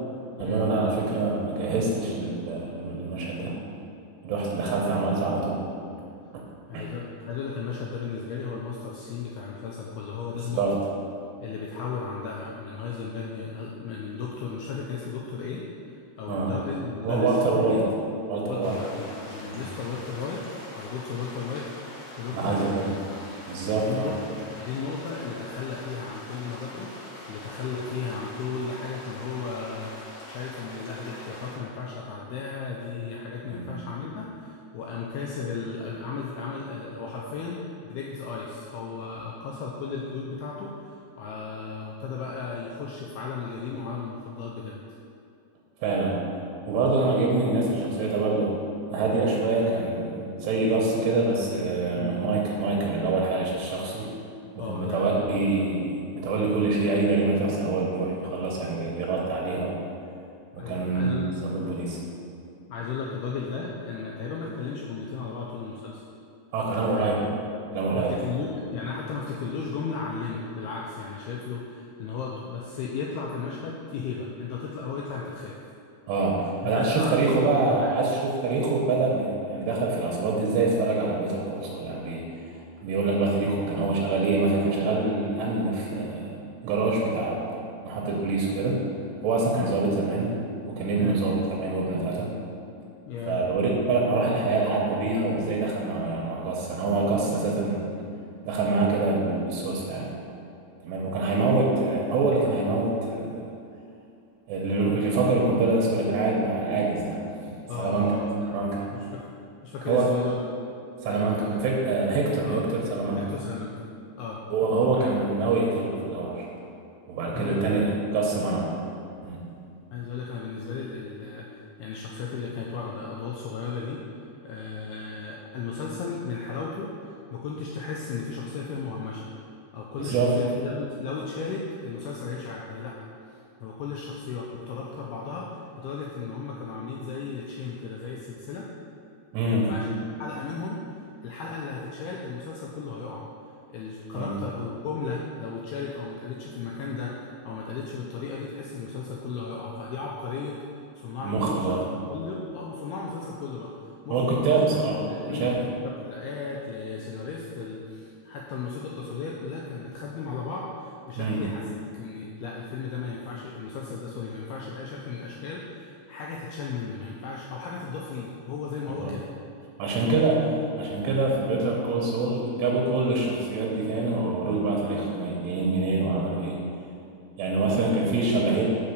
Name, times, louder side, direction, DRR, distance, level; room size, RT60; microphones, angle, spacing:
voice 1, 0.4-3.5 4.2-5.6 6.3-6.4 6.7-6.9 10.4-10.8 16.3-16.6 17.0-17.8 18.3-18.8 19.5-19.6 22.3-22.9 23.5-24.1 33.5-33.8 45.8-48.5 48.9-54.1 54.6-59.8 60.5-62.0 66.5-67.2 67.7-68.1 76.1-82.3 82.8-86.4 86.6-87.4 87.8-88.8 89.2-92.3 93.3-97.9 98.4-100.1 100.8-103.4 104.5-108.1 108.5-108.9 109.9-110.1 111.0-113.2 114.5-116.4 117.1-118.7 119.2-119.4 130.0-130.4 139.3-139.7 144.1-144.3 151.2-151.8 154.1-155.6 161.1-161.4 169.0-169.1 169.8-176.6 177.4-178.6, right 3 dB, 80° right, -2 dB, 2.9 m, -25 dB
voice 2, 6.7-10.8 11.4-17.9 18.4-20.4 20.8-21.7 22.2-22.8 23.8-44.9 52.0-52.2 54.6-55.1 60.5-61.3 62.7-66.0 66.9-67.1 67.9-75.5 76.6-78.0 89.5-89.7 91.0-91.2 93.1-93.4 101.1-101.4 107.7-108.6 108.9-109.3 109.6-110.7 111.1-111.6 112.4-112.6 113.2-113.7 114.2-114.4 114.9-115.1 117.3-117.8 119.9-129.3 129.7-133.0 133.3-138.7 139.4-139.9 140.2-143.2 143.7-150.6 150.9-151.8 152.1-154.6 155.0-161.7 161.9-169.3, left 5 dB, 85° left, -2 dB, 2.3 m, -35 dB
sound 1, 18.6-31.6, left 1 dB, 55° left, 2.3 m, -43 dB
6.3 x 5.5 x 6.6 m, 2.5 s
omnidirectional pair, 5.1 m